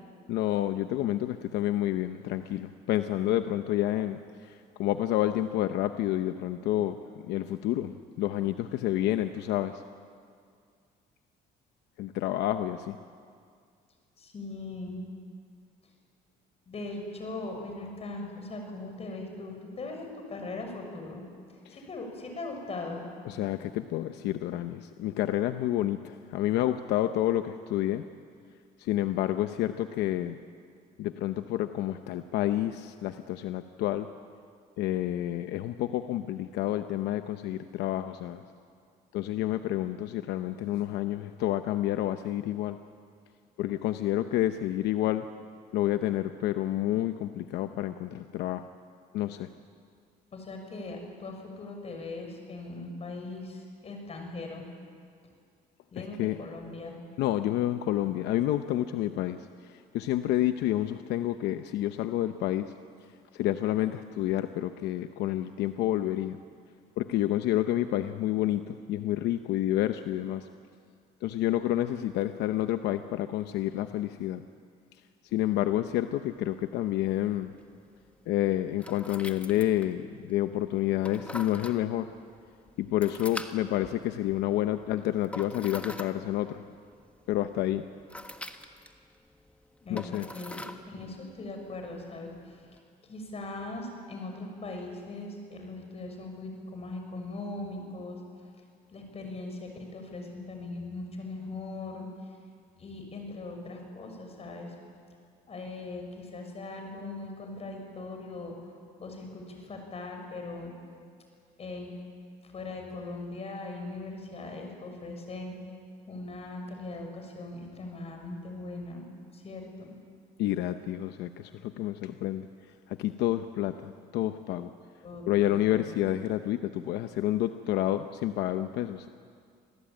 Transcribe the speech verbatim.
No, yo te comento que estoy también muy bien, tranquilo, pensando de pronto ya en cómo ha pasado el tiempo de rápido y de pronto y el futuro, los añitos que se vienen, tú sabes, el trabajo y así. Sí, de hecho, ven acá, o sea, ¿cómo te ves tú? ¿Tú te ves en tu carrera a futuro? ¿Sí te, sí te ha gustado? O sea, ¿qué te puedo decir, Doranis? Mi carrera es muy bonita, a mí me ha gustado todo lo que estudié, sin embargo es cierto que de pronto por cómo está el país, la situación actual, eh, es un poco complicado el tema de conseguir trabajo, ¿sabes? Entonces yo me pregunto si realmente en unos años esto va a cambiar o va a seguir igual, porque considero que de seguir igual lo voy a tener, pero muy complicado para encontrar trabajo. No sé. O sea que tú a futuro te ves en un país extranjero, Es lejos de que, Colombia. no, yo me veo en Colombia. A mí me gusta mucho mi país. Yo siempre he dicho y aún sostengo que si yo salgo del país sería solamente a estudiar, pero que con el tiempo volvería. Porque yo considero que mi país es muy bonito y es muy rico y diverso y demás. Entonces yo no creo necesitar estar en otro país para conseguir la felicidad. Sin embargo, es cierto que creo que también eh, en cuanto a nivel de, de oportunidades no es el mejor. Y por eso me parece que sería una buena alternativa salir a prepararse en otro. Pero hasta ahí, En, no sé. en- en eso estoy de acuerdo, ¿sabes? Quizás en otros países eh, los estudios son un poco más económicos, la experiencia que te ofrecen también es mucho mejor y entre otras cosas, ¿sabes? Eh, quizás sea algo muy contradictorio o se escuche fatal, pero eh, fuera de Colombia hay universidades que ofrecen una calidad de educación extremadamente buena, ¿cierto? Y gratis, o sea que eso es lo que me sorprende. Aquí todo es plata, todo es pago. Pero allá la universidad es gratuita, tú puedes hacer un doctorado sin pagar un peso. ¿Sí?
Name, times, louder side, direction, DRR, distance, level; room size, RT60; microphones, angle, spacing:
voice 1, 0.3-9.7 12.0-13.0 21.7-21.8 23.3-28.0 28.8-30.4 31.0-34.1 34.8-38.4 39.1-42.8 43.6-45.2 45.7-48.7 49.1-49.5 56.0-56.4 57.2-59.4 59.6-62.7 63.3-66.4 67.0-70.5 71.2-74.4 75.3-77.5 78.3-82.1 82.8-86.6 87.3-87.9 89.9-90.3 120.4-122.5 122.9-124.7 125.3-129.1, left 13 dB, 85° left, 9 dB, 0.8 m, -29 dB
voice 2, 14.2-15.0 16.7-21.2 21.7-23.0 50.3-54.6 55.9-56.9 89.8-90.0 90.3-92.6 93.0-98.2 98.9-102.1 102.8-104.7 105.5-108.5 109.0-110.7 111.6-111.9 112.4-115.6 116.1-119.1 119.3-120.0 125.0-126.0, left 2 dB, 35° left, 3 dB, 6.3 m, -40 dB
sound 1, 75.3-92.8, left 1 dB, 5° left, 1.5 m, -46 dB
27.0 x 18.0 x 9.0 m, 2.2 s
cardioid pair, 110°, 17 cm